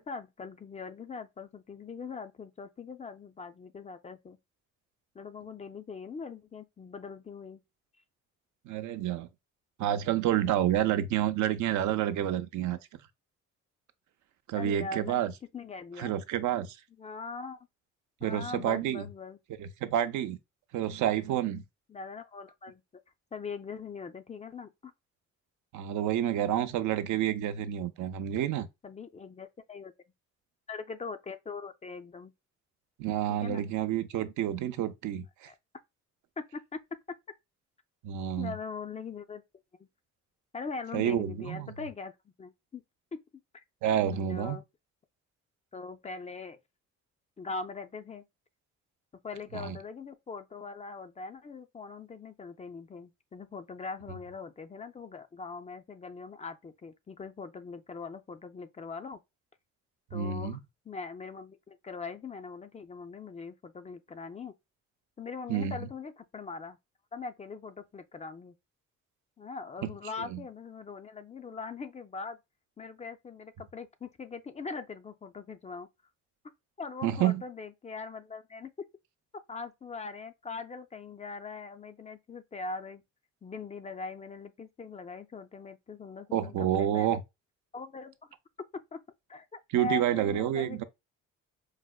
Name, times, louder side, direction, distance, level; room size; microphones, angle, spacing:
voice 1, 0.0-4.4 5.1-7.6 14.6-15.3 15.5-16.1 17.0-17.6 18.2-19.4 21.9-22.8 23.3-24.9 28.8-29.9 30.7-32.3 33.3-33.6 35.5-35.6 36.4-37.0 38.4-39.4 39.8-39.9 40.5-42.1 42.4-42.8 43.5-43.6 44.1-44.6 45.7-46.6 47.4-48.2 49.2-59.2 60.1-60.6 60.9-64.5 65.2-66.8 67.1-68.5 69.4-72.4 72.8-75.9 76.8-78.7 79.5-83.0 83.4-87.2 87.7-88.3 88.7-89.0 89.3-90.8, left 4 dB, 25° left, 0.3 m, -41 dB
voice 2, 8.7-9.3 9.8-12.8 14.5-15.3 16.0-16.8 18.2-19.0 19.6-20.4 20.7-21.6 25.7-28.7 33.0-35.5 38.0-38.5 40.9-41.7 43.8-44.6 49.5-49.8 60.1-60.6 65.5-65.8 70.3-70.4 77.0-77.4 86.3-87.2 89.7-90.8, right 11 dB, 75° right, 0.5 m, -29 dB
4.7 x 2.1 x 2.2 m
cardioid pair, 90°, 30 cm